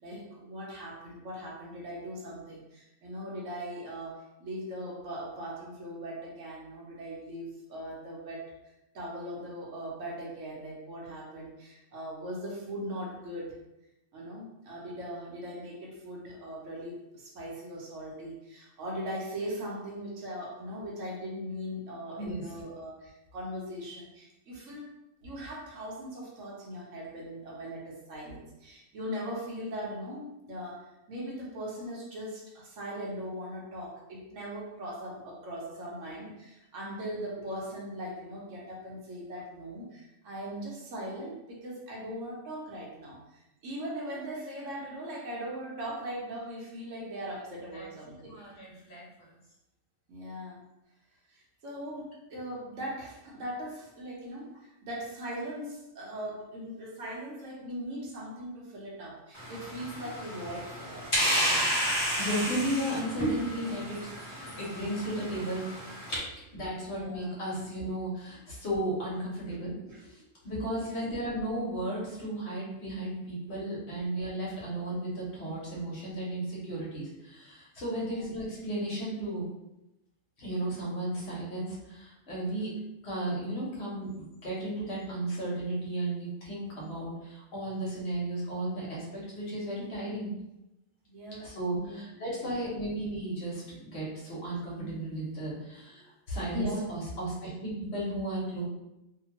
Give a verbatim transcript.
like what happened, what happened, did I do something, you know, did I uh, leave the ba- bathroom floor wet again, you know, did I leave uh, the wet towel on the uh, bed again, like what happened, uh, was the food not good, you know, uh, did uh, did I make it food uh, really spicy or salty, or did I say something which uh, you know, which I didn't mean uh, in the Yes. uh, conversation. You feel, you have thousands of thoughts in your head when uh, when it is silence. You never feel that, you know, uh, maybe the person is just silent, don't want to talk. It never cross up uh, crosses our mind until the person, like, you know, get up and say that, no, I am just silent because I don't want to talk right now. Even when they say that, you know, like, I don't want to talk right now, we feel like they are upset about That's something. a red flag for us. Yeah. So uh, that that is like, you know, that silence, uh, in the silence, like, we need something to fill it up. It feels like a void for us. Basically, the uncertainty that it, it brings to the table, that's what make us, you know, so uncomfortable. Because when there are no words to hide behind people and we are left alone with the thoughts, emotions, and insecurities. So when there is no explanation to, you know, someone's silence, uh, we ca- you know, come get into that uncertainty and we think about all the scenarios, all the aspects, which is very tiring. Yeah. So that's why maybe we just get so uncomfortable with the silence, Yeah. os- especially people who are close.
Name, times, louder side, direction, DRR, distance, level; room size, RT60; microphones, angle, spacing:
voice 1, 0.0-8.5 8.9-13.6 14.1-24.9 25.2-48.3 50.1-50.6 51.3-61.1 66.4-66.6 66.9-67.4 69.8-70.0 70.8-71.0 73.7-73.8 77.9-78.3 91.1-92.0 92.4-92.5 94.8-95.0 96.5-96.9, equal, 70° right, -3 dB, 1.1 m, -40 dB
voice 2, 22.2-22.6 47.7-47.9 48.2-49.0 62.2-65.6 66.5-69.7 70.0-79.4 80.4-82.7 83.0-90.3 91.4-96.6 96.9-98.7, right 1 dB, 60° left, -5 dB, 1.1 m, -34 dB
sound 1, 59.3-66.2, equal, 30° left, 1.1 m, -32 dB
2.8 x 2.2 x 2.8 m, 0.93 s
omnidirectional pair, 1.4 m